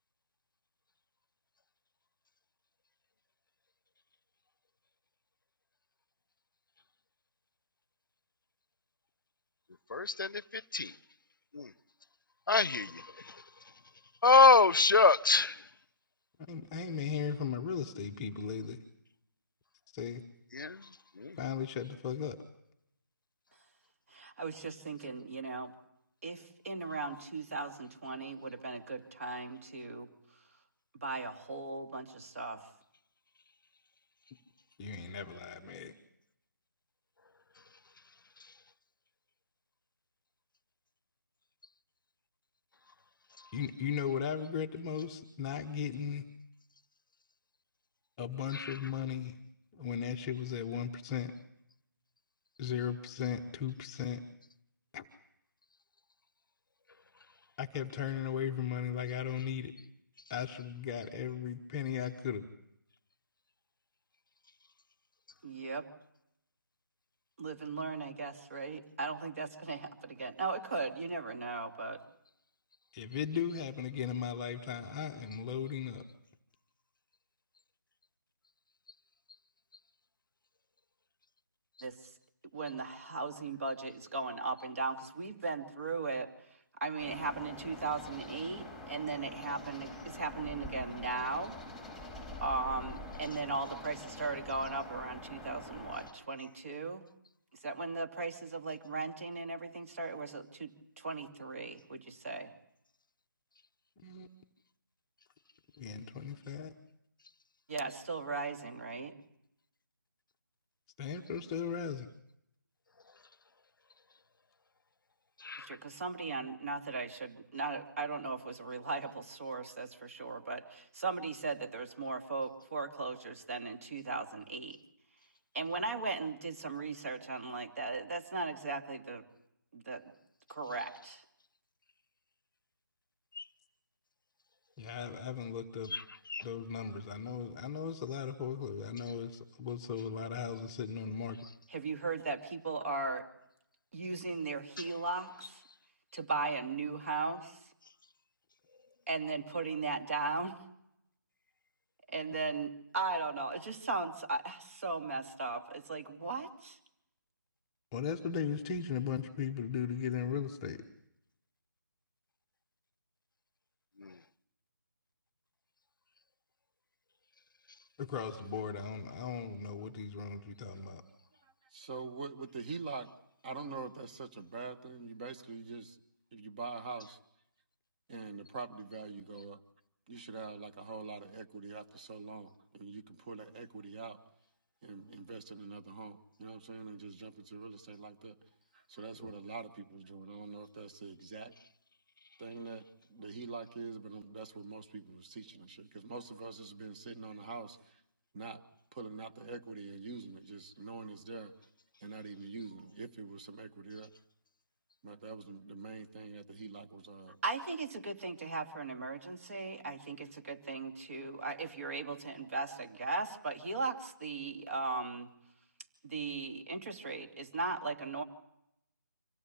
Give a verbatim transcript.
The first and the fifteenth. Mm, I hear you. Oh, shucks. I ain't, I ain't been hearing from my real estate people lately. Say, yeah. Mm. Finally shut the fuck up. I was just thinking, you know, if in around two thousand twenty would have been a good time to buy a whole bunch of stuff. You ain't never lied, Meg. You you know what I regret the most? Not getting a bunch of money when that shit was at one percent, zero percent, two percent. I kept turning away from money like I don't need it. I should have got every penny I could have. Yep. Live and learn, I guess, right? I don't think that's going to happen again. No, it could. You never know, but... If it do happen again in my lifetime, I am loading up. This, when the housing budget is going up and down, because we've been through it. I mean, it happened in two thousand eight, and then it happened, it's happening again now. Um, and then all the prices started going up around two thousand, what, twenty-two? Is that when the prices of like renting and everything started? Or was it two twenty-three, would you say? Yeah, twenty-five. Yeah, it's still rising, right? Stanford's still rising. Because somebody on, not that I should, not, I don't know if it was a reliable source, that's for sure, but somebody said that there's more fo- foreclosures than in two thousand eight. And when I went and did some research on like that, that's not exactly the, the correct. Yeah, I haven't looked up those numbers. I know, I know it's a lot of foreclosures. I know it's also a lot of houses sitting on the market. Have you heard that people are using their H E L O Cs to buy a new house and then putting that down? And then, I don't know, it just sounds so messed up. It's like, what? Well, that's what they was teaching a bunch of people to do to get in real estate. Across the board, I don't, I don't know what these rooms you talking about. So with, with the H E L O C, I don't know if that's such a bad thing. You basically just, if you buy a house and the property value go up, you should have like a whole lot of equity after so long. And you can pull that equity out and invest in another home. You know what I'm saying? And just jump into real estate like that. So that's what a lot of people is doing. I don't know if that's the exact thing that the H E L O C is, but that's what most people was teaching and shit. Because most of us has been sitting on the house, not pulling out the equity and using it, just knowing it's there and not even using it, if it was some equity there. But that was the, the main thing that the H E L O C was. Uh, I think it's a good thing to have for an emergency. I think it's a good thing to, uh, if you're able to invest, I guess. But H E L O C's, the, um, the interest rate is not like a normal.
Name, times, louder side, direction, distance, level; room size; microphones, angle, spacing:
voice 1, 9.9-10.9 11.5-11.7 12.5-13.4 14.2-15.6 20.5-20.9 21.2-21.4 48.5-48.7 115.4-115.7 133.4-133.5 135.9-136.0 136.3-136.4 164.0-164.1, left 4 dB, 85° left, 0.8 m, -25 dB
voice 2, 16.4-18.8 19.9-20.2 21.4-22.4 34.8-35.9 43.5-46.2 48.2-49.3 49.7-51.3 52.6-54.2 54.9-55.1 57.6-59.7 60.3-62.5 72.9-76.0 104.0-104.3 105.8-106.7 111.0-112.1 134.8-135.9 136.4-141.4 157.9-160.8 168.0-171.0 189.2-189.3, left 7 dB, 15° left, 0.9 m, -37 dB
voice 3, 24.1-25.7 26.2-30.1 30.9-32.6 65.4-65.9 67.4-72.0 81.8-82.0 82.5-86.3 86.8-91.6 92.4-97.1 97.6-102.5 107.7-109.1 115.6-124.8 125.5-129.3 129.7-130.0 130.5-131.2 141.7-143.3 143.9-145.6 146.1-147.6 149.1-150.6 152.1-156.8 207.4-215.3 216.0-218.2, right 3 dB, 45° right, 2.6 m, -37 dB
sound 1, 87.0-96.1, left 1 dB, ahead, 2.2 m, -46 dB
voice 4, 171.4-173.1 173.4-176.0 176.3-177.2 178.1-179.6 180.1-184.2 184.8-188.4 188.7-191.5 192.4-198.0 198.3-198.6 198.9-201.5 202.0-204.1 205.0-207.4, right 4 dB, 25° right, 1.4 m, -45 dB
26.0 x 17.0 x 8.5 m
figure-of-eight pair, 165°, 11 cm